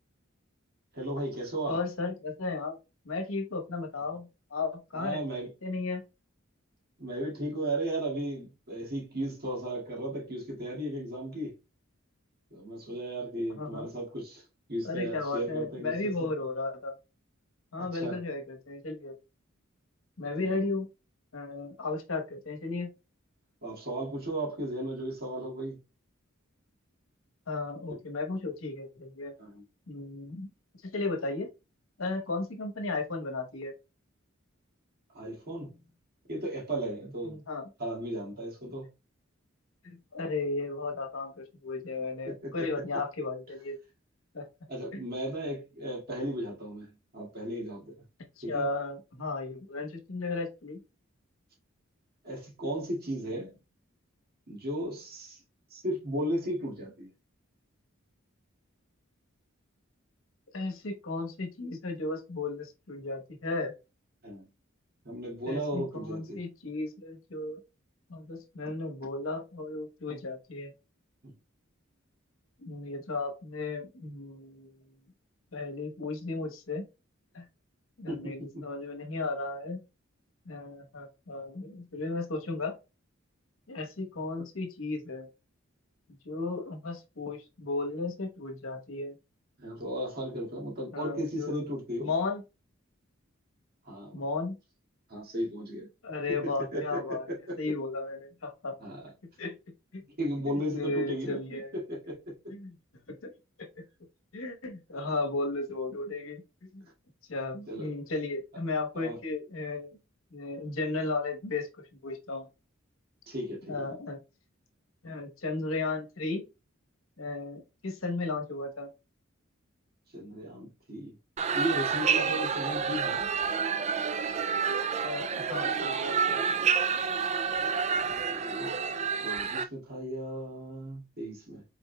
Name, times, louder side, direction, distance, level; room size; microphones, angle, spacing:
voice 1, 0.9-1.8 4.9-5.5 7.0-11.6 12.5-14.4 14.7-16.1 17.8-18.2 20.4-20.6 23.6-25.8 29.4-29.6 35.1-36.0 36.3-37.4 37.8-38.9 42.2-42.7 44.7-48.0 48.4-48.6 52.2-53.5 54.5-55.4 55.7-57.1 64.2-64.5 65.0-66.4 71.2-71.3 78.1-78.6 89.6-92.1 93.9-94.2 95.1-95.9 96.3-97.6 98.8-99.1 100.2-102.5 107.7-107.9 108.9-109.2 113.3-113.9 120.1-121.2 121.5-123.3 128.0-128.7 129.1-131.6, right 1 dB, 50° right, 2.1 m, -35 dB
voice 2, 1.7-2.8 3.0-6.0 12.9-13.0 13.5-13.9 14.8-16.9 17.7-19.1 20.2-20.9 21.3-22.9 27.5-29.3 29.9-30.5 30.8-31.5 32.0-33.7 37.2-37.7 39.8-43.8 44.3-44.4 44.9-45.0 48.5-50.8 60.5-63.7 65.5-67.6 68.1-70.7 72.6-74.8 75.5-76.9 77.3-77.5 78.0-79.8 80.4-82.7 83.7-85.3 86.2-89.2 90.9-91.7 92.0-92.4 94.1-94.6 96.0-97.2 97.6-98.8 99.4-99.6 99.9-100.0 100.4-101.7 102.5-102.7 103.1-103.3 104.3-106.9 107.3-109.9 110.3-111.7 112.0-112.5 113.7-114.2 115.0-116.4 117.2-118.9 125.0-126.6, left 3 dB, 85° left, 1.1 m, -35 dB
sound 1, 121.4-129.6, right 6 dB, 35° right, 0.3 m, -29 dB
5.3 x 4.0 x 2.3 m
head